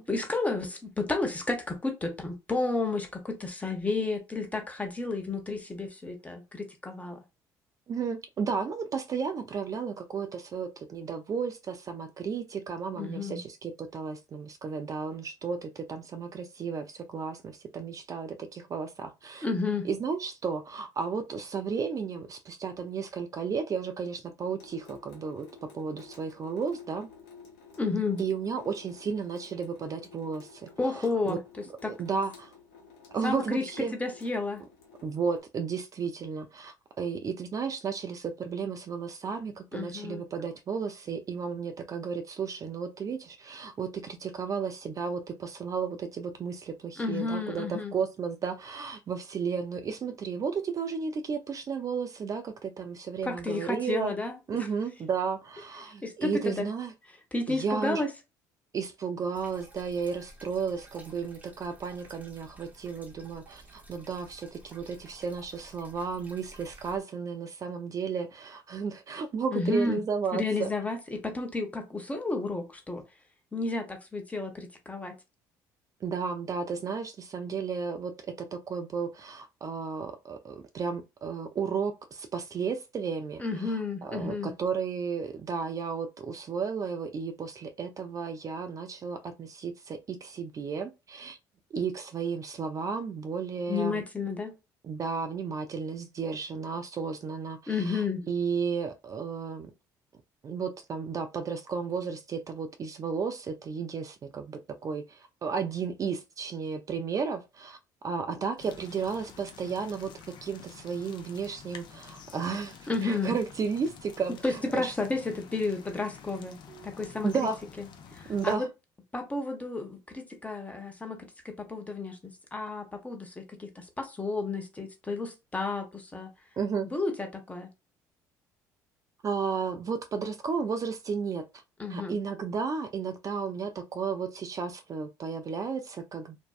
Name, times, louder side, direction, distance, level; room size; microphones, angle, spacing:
voice 1, 0.0-7.2 13.0-13.4 19.4-19.9 27.8-28.2 30.8-31.4 31.8-31.9 33.2-34.6 39.7-40.2 47.0-47.9 53.2-54.4 56.0-56.7 57.3-58.1 69.5-70.0 70.3-73.0 73.5-75.1 83.4-84.5 93.7-94.5 97.7-98.3 112.9-113.3 114.4-117.3 118.1-118.7 119.1-126.3 126.8-127.7 131.8-132.2, left 3 dB, 15° left, 0.8 m, -32 dB
voice 2, 7.9-19.5 19.8-25.5 25.7-27.1 28.2-30.7 31.0-31.4 31.9-32.5 33.1-33.9 35.0-54.1 54.5-56.9 57.5-58.0 58.7-70.7 76.0-91.4 91.7-94.0 94.8-99.7 100.4-110.1 110.4-114.9 116.7-116.9 117.2-117.6 118.3-118.7 126.6-126.9 129.2-131.6 131.9-136.4, right 5 dB, 40° right, 0.4 m, -33 dB
Water tap faucet / Sink (filling or washing) / Drip, 24.6-35.4, left 6 dB, 85° left, 0.8 m, -52 dB
sound 1, 59.3-67.0, right 2 dB, 15° right, 0.8 m, -53 dB
sound 2, 108.6-118.6, left 6 dB, 55° left, 0.5 m, -50 dB
2.5 x 2.1 x 2.4 m
hypercardioid pair, 70°, 9 cm